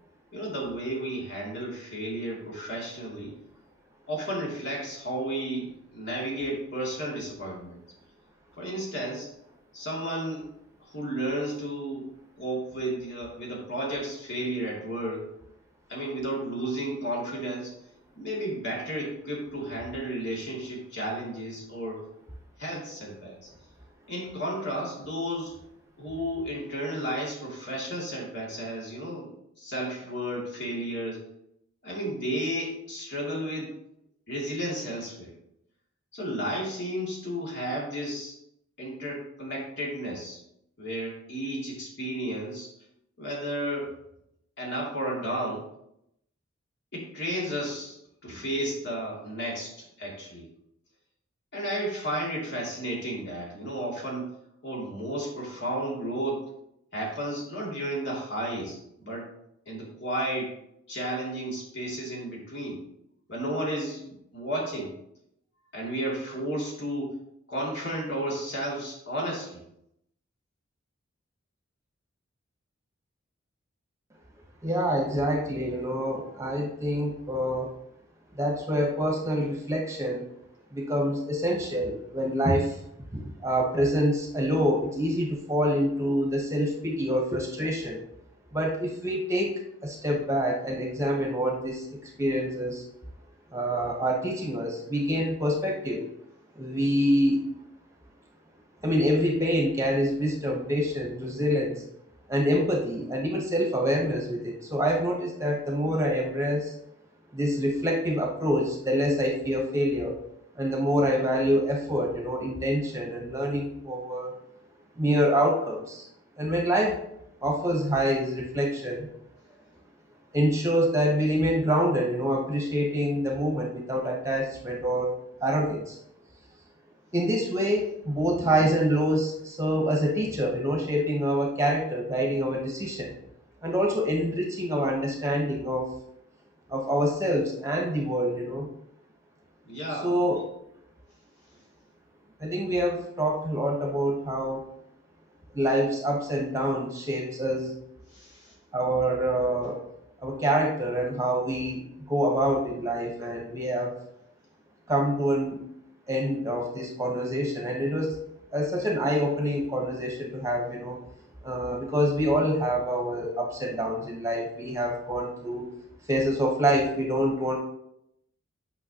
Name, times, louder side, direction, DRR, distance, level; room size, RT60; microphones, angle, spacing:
voice 1, 0.3-3.4 4.1-7.8 8.6-9.3 9.7-10.5 10.8-12.1 12.4-15.3 15.9-17.7 18.2-22.0 22.6-23.5 24.1-25.5 26.0-29.3 29.6-31.2 31.8-33.7 34.3-35.3 36.1-38.3 38.8-40.4 40.8-42.7 43.2-43.9 44.6-45.7 46.9-48.0 48.2-50.5 51.5-54.3 54.6-56.5 56.9-59.3 59.7-60.5 60.9-62.8 63.3-64.0 64.3-64.9 65.7-67.2 67.5-69.6 139.6-140.1 148.1-148.5, right 1 dB, 60° left, -4 dB, 2.6 m, -33 dB
voice 2, 74.6-77.7 78.4-80.2 80.7-82.8 83.1-88.0 88.5-89.5 89.8-92.9 93.5-96.0 96.5-97.4 98.8-101.8 102.3-106.7 107.3-110.1 110.5-114.3 115.0-116.1 116.4-117.0 117.4-119.1 120.3-125.1 125.4-126.0 127.1-133.1 133.6-135.9 136.7-138.7 140.0-140.4 142.4-144.6 145.5-147.7 148.7-149.8 150.2-153.9 154.9-155.6 156.1-158.2 158.5-161.0 161.4-165.7 166.1-167.6, equal, 15° right, 0 dB, 1.1 m, -26 dB
8.7 x 5.7 x 2.9 m, 0.77 s
head